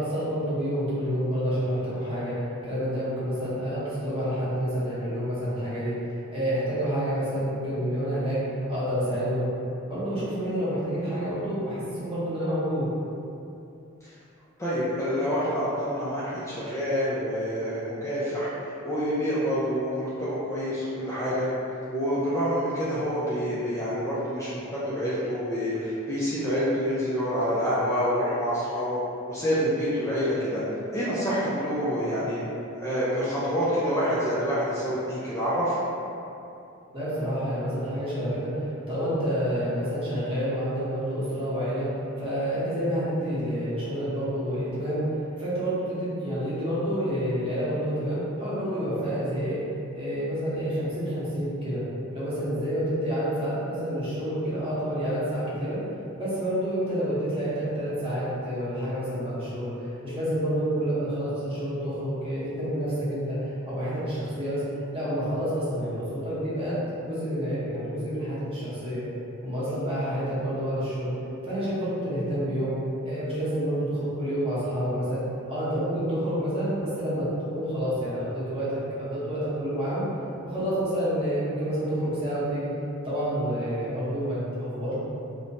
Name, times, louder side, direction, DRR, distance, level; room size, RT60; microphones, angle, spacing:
voice 1, 0.0-2.4 2.6-9.5 9.9-12.9 36.9-49.6 49.9-51.8 52.1-55.8 56.2-64.6 64.9-69.0 69.4-71.1 71.4-80.1 80.4-82.7 83.0-84.9, equal, 25° right, -11 dB, 0.8 m, -28 dB
voice 2, 14.6-18.5 18.8-21.5 21.9-29.0 29.3-30.6 30.9-32.4 32.8-35.9, equal, 15° left, -10 dB, 0.3 m, -27 dB
2.8 x 2.1 x 2.6 m, 2.7 s
head